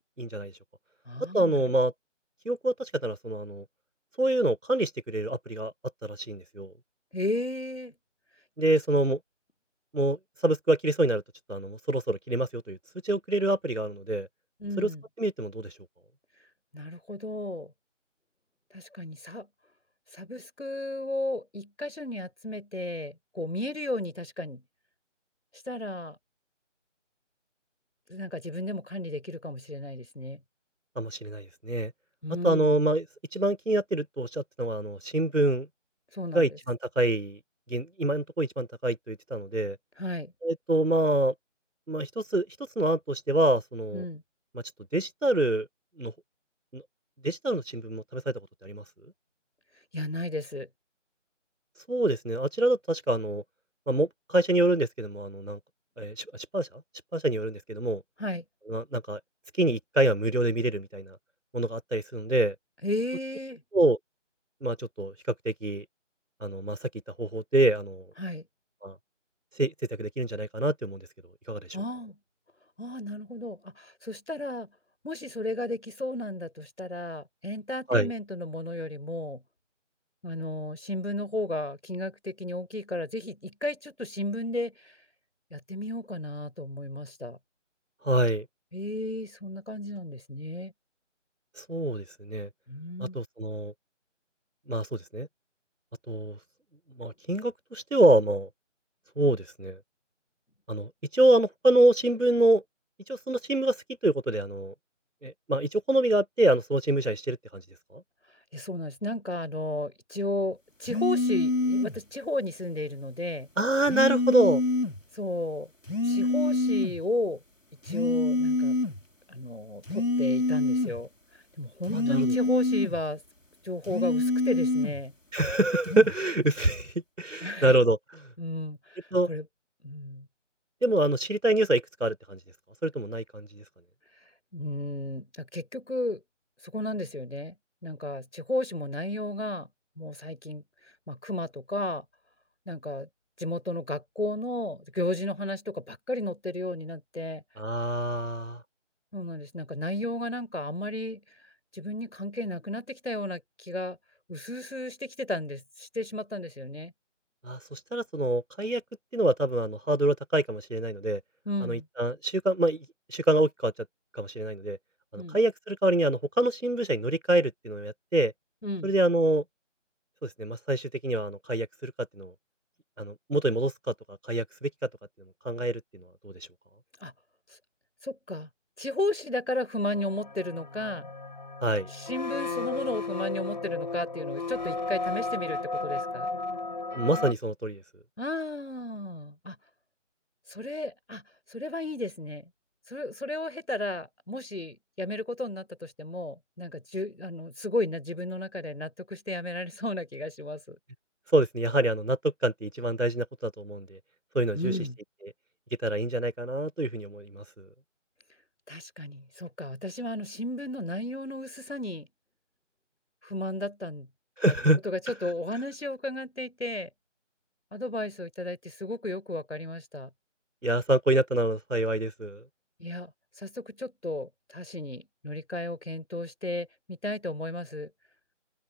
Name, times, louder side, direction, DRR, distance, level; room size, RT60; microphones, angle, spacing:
voice 1, 0.2-0.5 1.3-1.9 2.5-3.6 4.2-5.7 6.0-6.7 8.6-9.2 9.9-10.2 10.4-11.2 11.5-12.8 13.0-14.3 14.8-14.9 15.2-15.8 31.0-31.9 32.4-33.1 33.3-35.7 36.3-37.4 37.7-39.8 40.4-41.3 41.9-42.5 42.8-44.0 44.5-44.6 44.9-45.7 46.0-46.1 46.7-46.8 47.2-48.3 48.6-48.8 51.9-53.4 53.9-55.6 56.0-56.7 57.1-58.0 58.7-59.2 59.6-61.2 61.5-62.6 63.7-64.0 64.6-65.1 65.5-65.8 66.4-66.9 67.2-68.1 68.8-68.9 69.6-71.1 71.5-71.8 77.9-78.1 88.0-88.5 91.6-92.5 93.0-93.7 94.7-95.3 96.1-96.4 97.0-98.5 99.2-99.8 100.7-102.6 103.1-104.7 105.2-107.6 107.9-108.0 113.6-114.6 121.9-122.3 125.3-128.0 129.1-129.3 130.8-132.4 132.8-133.6 147.6-148.6 157.4-158.8 159.1-161.2 161.6-163.7 164.1-164.8 165.1-168.3 168.8-169.4 170.2-172.3 173.0-174.9 175.4-176.5 181.6-181.9 186.9-187.8 201.3-204.0 204.3-204.8 205.8-207.7 214.4-214.8 215.1-215.2 220.6-222.4, right 1 dB, 80° right, 3.6 m, -26 dB
voice 2, 1.1-1.7 7.1-7.9 14.6-15.0 16.7-17.7 18.7-19.5 20.1-24.6 25.7-26.2 28.1-30.4 32.2-32.8 36.1-36.6 40.0-40.3 43.9-44.2 49.9-50.7 58.2-58.4 62.8-63.6 68.2-68.5 71.7-72.2 72.8-74.7 75.0-79.4 80.2-84.9 85.5-87.4 88.7-90.7 92.7-93.2 108.5-113.5 115.1-115.7 116.0-117.4 117.9-118.8 119.3-121.1 121.6-123.2 123.6-125.1 127.4-127.8 128.4-129.0 129.3-129.4 129.8-130.3 134.5-136.2 136.6-137.5 137.8-139.7 140.0-140.6 141.1-142.0 142.7-143.1 143.4-147.4 149.1-151.2 151.7-154.0 154.3-156.9 161.5-161.9 165.2-165.4 168.6-168.9 177.0-177.1 178.0-178.5 178.8-181.1 181.9-186.3 188.2-189.6 190.5-191.2 191.5-192.5 192.9-200.8 204.5-205.0 208.7-212.1 213.2-214.1 214.8-216.9 217.7-220.1 222.8-223.1 223.4-227.9, left 1 dB, 65° left, 5.5 m, -34 dB
sound 1, 110.9-112.0 113.9-115.0 115.9-117.0 117.9-119.0 119.8-121.0 121.9-123.0 123.8-125.0 125.8-126.2, left 2 dB, 85° left, 3.0 m, -26 dB
sound 2, 180.1-187.3, left 3 dB, 35° left, 6.5 m, -34 dB
open air
figure-of-eight pair, 165°, 38 cm